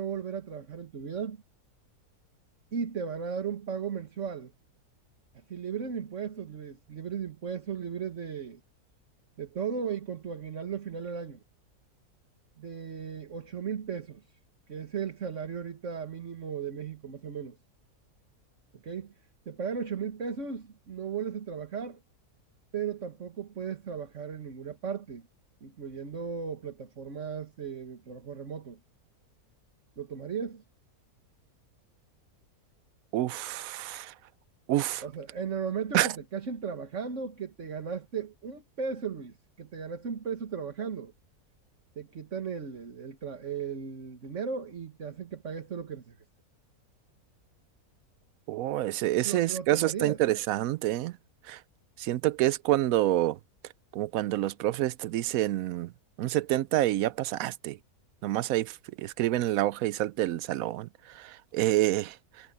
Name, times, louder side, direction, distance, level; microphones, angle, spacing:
voice 1, 0.0-1.4 2.7-4.5 5.5-8.6 9.4-11.4 12.6-14.2 14.7-17.6 18.7-19.1 19.5-22.0 22.7-25.2 25.6-28.8 30.0-30.6 35.0-41.1 42.0-46.2 49.2-50.2, right 6 dB, 50° right, 2.0 m, -36 dB
voice 2, 33.1-34.1 34.7-35.0 35.9-36.1 48.5-51.1 51.5-51.6 52.0-53.4 53.9-55.9 56.2-57.8 58.2-58.7 59.0-60.9 61.5-62.1, right 14 dB, 70° right, 0.9 m, -27 dB
omnidirectional pair, 1.6 m